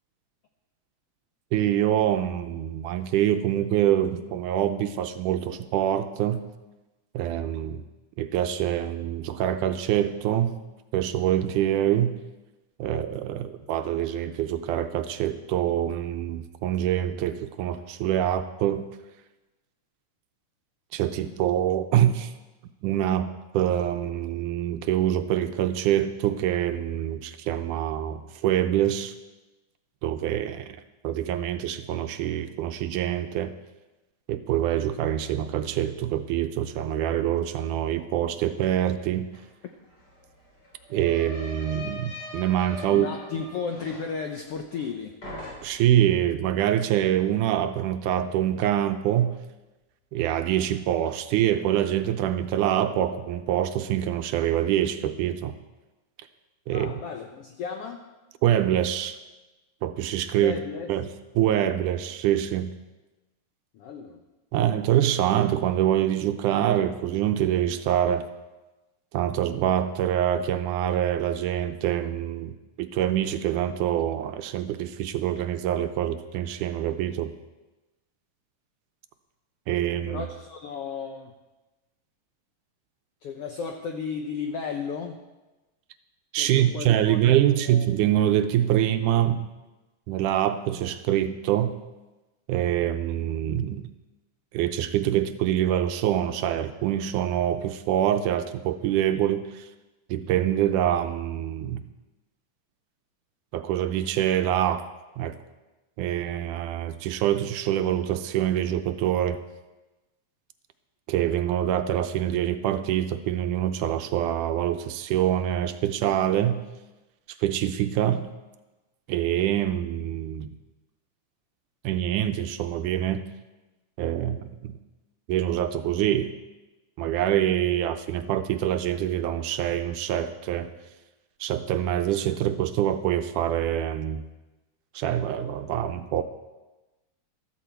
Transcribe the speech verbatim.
Sì, io, mh, anche io comunque come hobby faccio molto sport. Ehm, mi piace mm, giocare a calcetto, spesso e volentieri. Eh, vado ad esempio a giocare a calcetto mm, con gente che conosco sulle app. C'è tipo un'app ehm, che uso per il calcetto che mm, si chiama Fuebles, dove praticamente se conosci, conosci gente e poi vai a giocare insieme a calcetto, capito? Cioè magari loro hanno i posti aperti e mm, ne manca uno. Ma ti incontri per gli sportivi? Sì, magari c'è uno ha prenotato un campo e ha dieci posti e poi la gente tramite l'app occupa un posto finché non si arriva a dieci, capito? Ah, E bello, come si chiama? Webless, proprio si scrive Wellness? Webless, sì, sì. Bello. È interessante quando hai voglia di giocare, così non ti devi stare tanto a sbattere, a chiamare la gente, mh, i tuoi amici, che tanto è sempre difficile organizzare le cose tutte insieme, capito? E, Però ci sono... c'è una sorta di, di livello che se un sì, po' cioè di a livelli ci ti posto... vengono detti prima, nella app c'è scritto, ehm, e c'è scritto che tipo di livello sono, sai, alcuni sono più forti, altri un po' più deboli, dipende da, mm, da cosa dice la app. Ecco. E, eh, di solito ci sono le valutazioni dei giocatori che vengono date alla fine di ogni partita, quindi ognuno ha la sua valutazione speciale, specifica e, mm, e niente, insomma, viene, eh, viene usato così. Magari a fine partita la gente ti dà un sei, un sette, sette e mezzo, eccetera, e questo va poi a fare, mm, sai, va, va- va un po'.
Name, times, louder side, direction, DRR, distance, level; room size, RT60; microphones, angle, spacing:
voice 1, 1.5-6.4 7.1-7.8 8.2-10.6 10.9-12.1 12.8-18.8 20.9-22.3 22.8-23.3 23.5-29.1 30.0-30.8 31.0-33.5 34.3-39.3 40.9-43.1 45.6-49.4 50.1-55.5 56.7-56.9 58.4-59.2 59.8-60.5 60.9-61.1 61.4-62.7 64.5-68.3 69.1-72.5 72.8-77.3 79.7-80.2 86.3-89.5 90.1-91.8 92.5-93.9 94.5-99.7 100.1-101.8 103.5-104.8 105.2-105.3 106.0-109.4 111.1-116.6 117.4-118.3 119.1-120.5 121.8-123.3 124.0-124.7 125.3-126.3 127.0-130.7 131.4-134.2 135.0-136.2, right 11 dB, 80° right, 9 dB, 2.1 m, -25 dB
sound 1, 39.3-39.4 39.7-44.9 45.2-46.0, equal, 30° left, 4.3 m, -41 dB
voice 2, 42.9-45.2 56.7-58.0 60.3-60.9 63.7-64.2 80.0-81.3 83.2-85.2 86.4-87.8, left 5 dB, 80° left, 4 dB, 1.3 m, -34 dB
14.5 x 13.0 x 4.5 m, 1.1 s
omnidirectional pair, 3.7 m